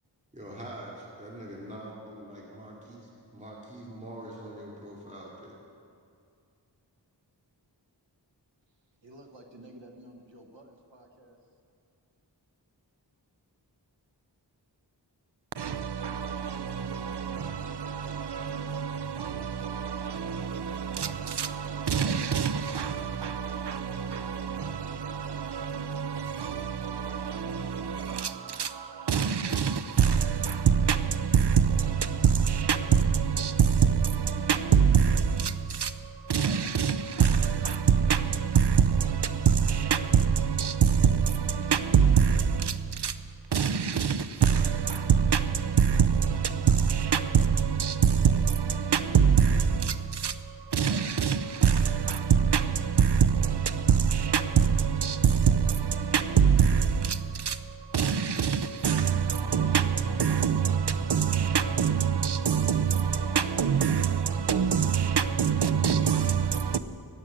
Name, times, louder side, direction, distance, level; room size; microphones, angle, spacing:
voice 1, 0.3-5.5, right 1 dB, 15° right, 2.4 m, -43 dB
voice 2, 9.0-11.4, right 1 dB, 85° right, 1.3 m, -51 dB
voice 3, 15.5-43.2 43.5-66.8, right 7 dB, 70° right, 0.7 m, -25 dB
17.0 x 6.3 x 9.1 m
wide cardioid pair, 55°, 42 cm